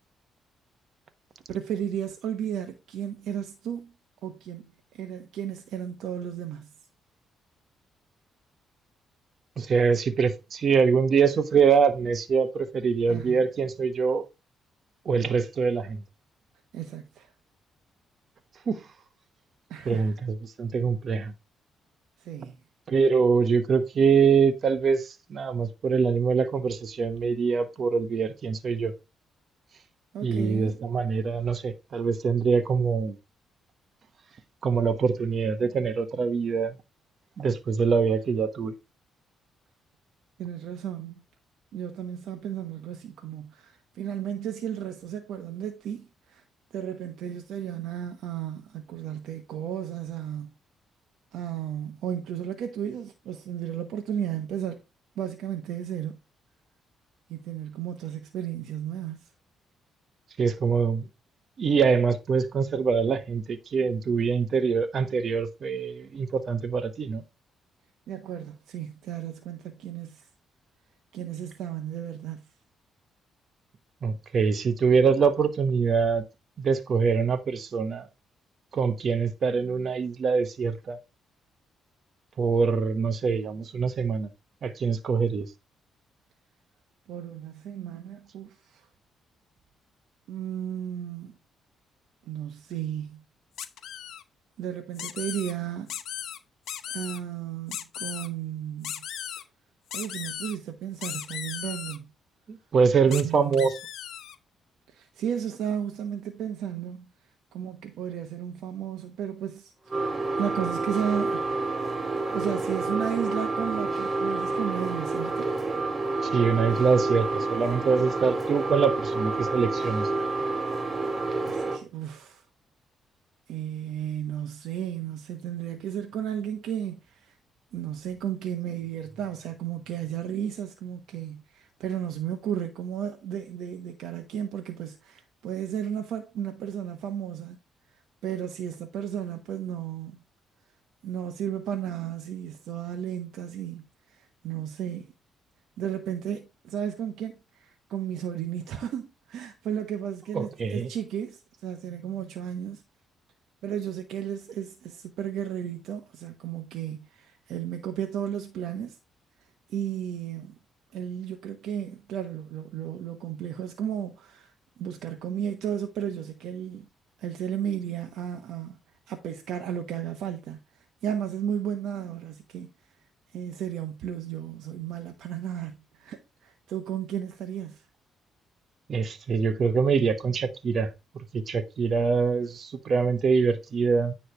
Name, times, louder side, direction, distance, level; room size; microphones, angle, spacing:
voice 1, 1.5-3.9 4.2-6.7 13.1-13.4 16.7-17.3 19.7-20.1 22.2-22.6 30.1-30.8 40.4-41.2 41.7-46.4 46.7-50.5 51.3-54.8 55.2-56.2 57.3-59.3 68.1-70.3 71.1-72.4 87.1-88.9 90.3-91.4 92.2-93.2 94.6-95.9 96.9-98.9 99.9-102.1 103.1-103.7 104.9-107.1 107.5-110.0 110.4-111.4 112.3-115.5 121.4-122.4 123.5-127.4 127.7-137.6 138.2-140.2 141.0-145.1 145.8-152.8 153.6-159.0 159.7-160.6 160.9-164.5 164.8-166.9 167.2-168.8 169.1-172.7 173.3-177.9, right 9 dB, 80° right, 1.0 m, -34 dB
voice 2, 9.6-14.2 15.0-16.0 18.7-18.8 19.8-21.3 22.9-28.9 30.2-33.1 34.6-36.8 37.4-38.7 60.4-61.1 61.6-67.2 74.0-76.3 76.6-78.1 78.7-81.0 82.4-84.3 84.6-85.5 102.5-103.7 116.2-120.1 150.3-150.9 178.9-180.9 181.3-184.1, right 5 dB, 50° right, 1.0 m, -24 dB
sound 1, 93.6-94.2 95.0-95.5 95.9-96.4 96.7-97.2 97.7-98.3 98.8-99.4 99.9-100.6 101.0-102.0 103.1-103.2 103.5-104.4, left 10 dB, 75° left, 0.7 m, -36 dB
sound 2, 109.9-121.8, right 3 dB, 30° right, 2.0 m, -29 dB
9.6 x 3.3 x 4.4 m
cardioid pair, 90°, 0 cm